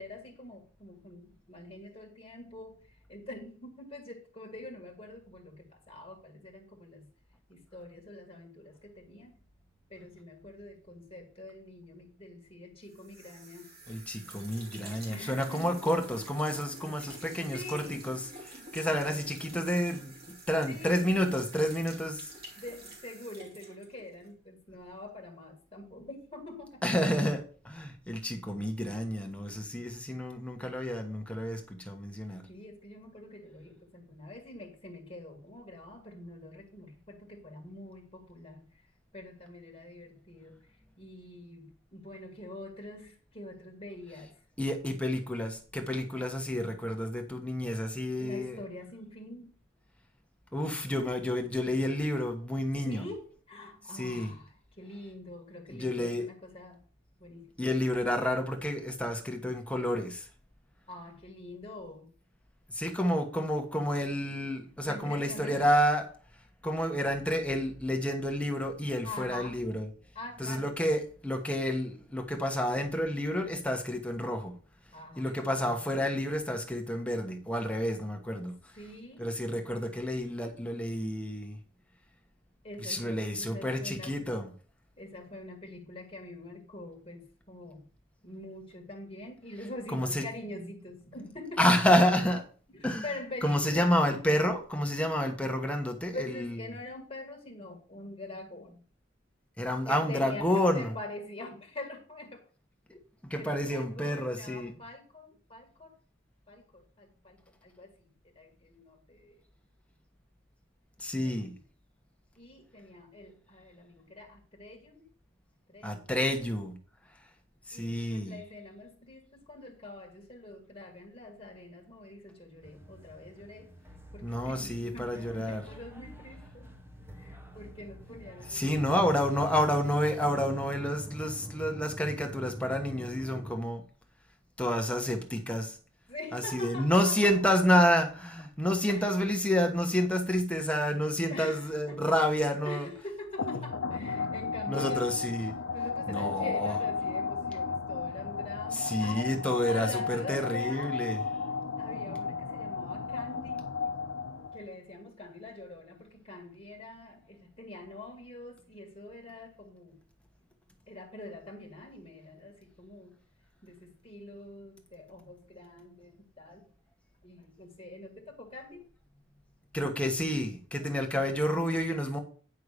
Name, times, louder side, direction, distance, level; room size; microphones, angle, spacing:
voice 1, 0.0-7.1 7.5-9.4 9.9-13.7 15.1-15.9 17.0-18.0 20.7-21.1 22.6-26.8 32.5-38.7 39.1-40.6 41.0-44.4 48.2-49.6 52.8-56.8 57.2-57.6 60.9-62.1 64.8-65.7 69.0-69.6 70.2-70.8 74.9-76.2 78.7-79.3 82.6-84.2 85.0-87.9 88.2-92.1 92.7-94.0 96.1-98.8 99.9-102.4 102.9-103.0 103.3-106.0 106.5-109.4 111.1-111.6 112.4-115.1 115.7-116.1 116.4-116.5 117.7-123.7 124.1-126.8 127.1-129.1 129.4-129.5 129.8-130.0 136.1-137.4 138.9-139.2 141.3-142.2 142.6-145.3 145.7-151.2 151.8-153.7 154.5-160.0 160.9-163.2 163.6-166.7 167.2-168.9 170.8-170.9, left 2 dB, 30° left, 1.6 m, -45 dB
sound 1, 12.9-24.3, right 2 dB, 50° right, 2.7 m, -49 dB
voice 2, 13.9-20.1 20.5-22.3 26.8-32.5 44.6-48.6 50.5-53.1 53.9-54.3 55.7-56.3 57.6-60.3 62.7-66.1 66.6-69.9 70.4-74.5 75.2-78.5 79.2-81.6 82.8-84.5 89.9-90.3 91.6-92.4 92.8-96.7 99.6-100.9 103.2-104.7 111.0-111.5 115.8-116.8 117.7-118.4 124.2-125.7 128.5-133.8 134.6-135.8 136.3-142.9 144.7-145.6 146.1-146.8 148.7-151.2 169.7-172.2, equal, 5° left, 1.2 m, -29 dB
sound 2, 122.6-133.6, equal, 10° right, 0.8 m, -45 dB
sound 3, 143.4-154.7, left 5 dB, 85° left, 0.7 m, -34 dB
9.8 x 5.7 x 4.9 m
head